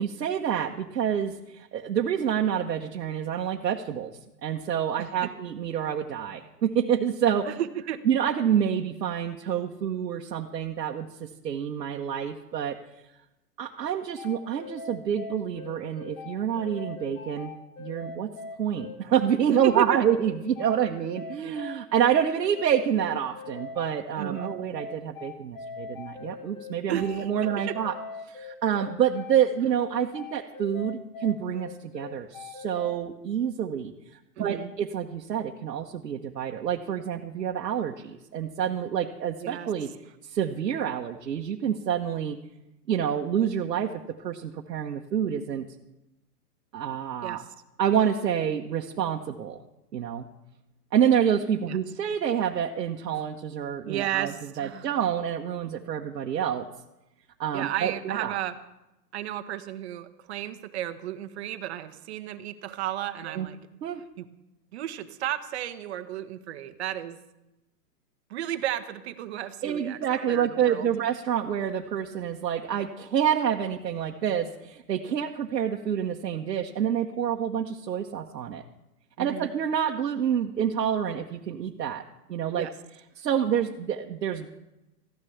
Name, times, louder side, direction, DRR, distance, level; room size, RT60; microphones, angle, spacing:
voice 1, 0.0-4.1 4.4-7.5 8.0-12.8 13.6-17.5 17.8-18.3 18.6-27.9 28.3-33.9 34.4-39.9 40.2-42.4 42.9-43.9 44.2-45.7 46.7-47.4 47.8-49.6 49.9-50.2 50.9-56.6 57.4-58.4 63.3-63.5 63.8-64.0 69.6-78.6 79.2-82.0 82.3-82.7 83.2-84.5, right 9 dB, 85° right, 1 dB, 1.3 m, -27 dB
voice 2, 5.0-5.3 7.4-8.0 19.5-20.0 24.2-24.5 26.9-27.3 34.4-34.7 39.4-39.7 47.2-47.4 51.6-51.8 53.9-54.9 57.5-58.5 59.1-63.6 64.2-64.3 64.7-67.2 68.3-70.0 70.3-70.9 79.2-79.5 82.5-82.7, right 12 dB, 40° right, 9 dB, 1.2 m, -33 dB
sound 1, 14.2-33.0, left 4 dB, 10° left, 0.9 m, -41 dB
14.0 x 10.0 x 7.1 m, 0.94 s
hypercardioid pair, 155°, 48 cm